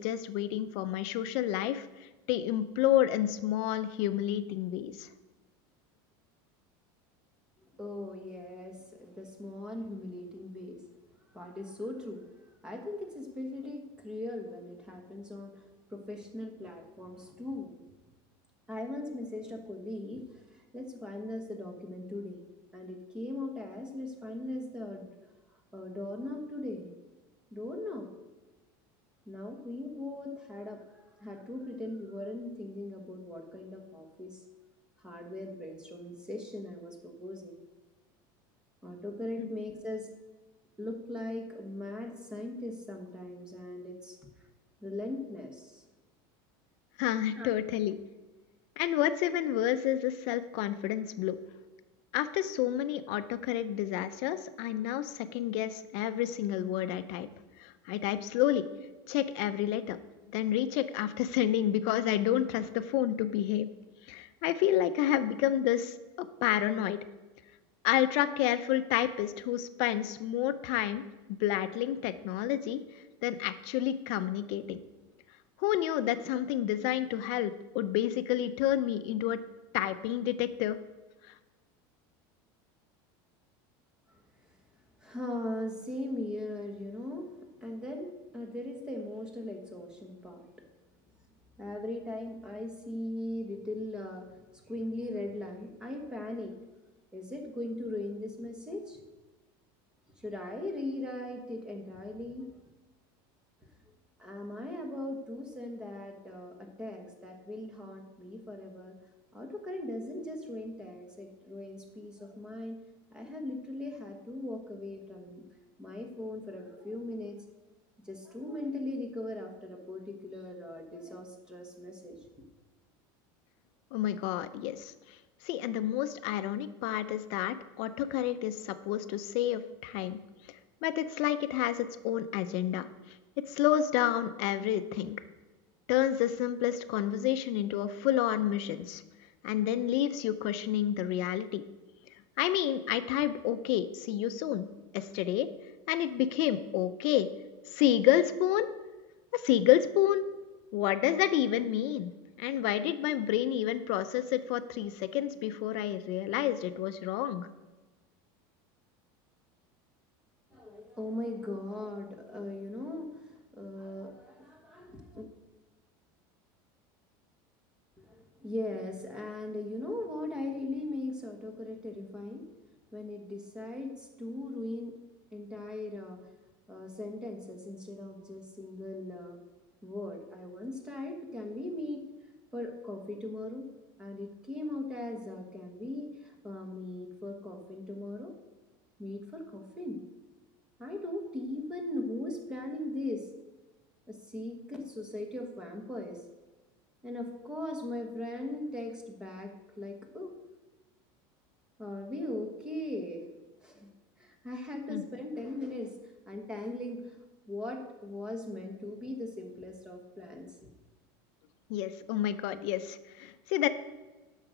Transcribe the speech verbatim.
just waiting for my social life to implode in small, humiliating ways. Oh, yes, the small humiliating ways. Part is so true. I think it's especially cruel when it happens on professional platforms too. I once messaged a colleague, let's finalize the document today, and it came out as let's finalize the uh, doorknob today. Doorknob. Now we both had a had to pretend we weren't thinking about what kind of office hardware brainstorming session I was proposing. Autocorrect makes us look like mad scientists sometimes, and it's relentless. Ha, totally. And what's even worse is the self confidence blow. After so many autocorrect disasters, I now second guess every single word I type. I type slowly, check every letter, then recheck after sending because I don't trust the phone to behave. I feel like I have become this uh, paranoid, ultra careful typist who spends more time blattling technology than actually communicating. Who knew that something designed to help would basically turn me into a typing detective? Uh, same here, you know. And then uh, there is the emotional exhaustion part. Every time I see little uh, squiggly red line, I panic. Is it going to ruin this message? Should I rewrite it entirely? Am I about to send that uh, a text that will haunt me forever? Autocorrect doesn't just ruin text; it ruins peace of mind. I have literally had to walk away from my phone for a few minutes just to mentally recover after a particular uh, disastrous message. Oh my god, yes. See, and the most ironic part is that autocorrect is supposed to save time, but it's like it has its own agenda. It slows down everything, turns the simplest conversation into a full on missions, and then leaves you questioning the reality. I mean, I typed okay, see you soon yesterday, and it became okay, seagull spoon? A seagull spoon? What does that even mean? And why did my brain even process it for three seconds before I realized it was wrong? Oh my god, uh, you know, uh, yes, and you know what I really makes autocorrect terrifying? When it decides to ruin entire uh, uh, sentences instead of just single uh, word. I once typed, "Can we meet for coffee tomorrow?" and it came out as, uh, "Can we uh, meet for coffin tomorrow?" Meet for coffin. I don't even know who is planning this. A secret society of vampires. And of course, my friend texts back like, "Oh, are we okay?" I had to Hmm. spend ten minutes untangling what was meant to be the simplest of plans. Yes, oh my god, yes. See that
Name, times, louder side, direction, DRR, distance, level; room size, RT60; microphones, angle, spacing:
voice 1, 0.0-5.1 39.4-39.5 47.0-48.0 48.8-51.4 52.1-57.3 57.6-58.6 59.1-60.0 60.3-63.7 64.1-67.0 67.8-71.0 71.3-72.8 73.2-74.8 75.6-79.4 79.7-80.8 123.9-124.9 125.4-130.2 130.8-132.9 133.5-135.2 135.9-139.0 139.4-141.6 142.4-144.7 144.9-145.5 145.9-147.3 147.7-148.7 149.3-150.3 150.7-152.1 152.4-157.5 204.9-205.0 211.7-213.7, left 12 dB, 55° left, 12 dB, 0.6 m, -29 dB
voice 2, 7.7-10.8 11.3-17.8 18.7-22.4 22.7-25.1 25.7-26.9 27.5-28.1 29.3-34.4 35.0-37.6 38.8-40.1 40.8-44.2 44.8-45.8 47.3-47.5 84.1-84.5 85.0-87.3 87.6-90.5 91.6-96.5 97.1-99.0 100.2-102.5 104.2-108.9 109.3-112.8 113.1-115.4 115.8-117.4 118.0-122.3 160.5-165.3 168.0-172.4 172.9-174.9 175.3-176.2 176.7-179.4 179.8-182.0 182.5-183.7 184.0-188.3 189.0-190.0 190.8-193.3 194.1-196.2 197.0-199.5 199.7-200.3 201.8-203.2 203.6-203.9 204.2-206.0 206.3-207.2 207.5-210.7, left 1 dB, 5° right, 3 dB, 1.3 m, -39 dB
10.5 x 6.5 x 5.0 m, 1.2 s
supercardioid pair, 165°, 12 cm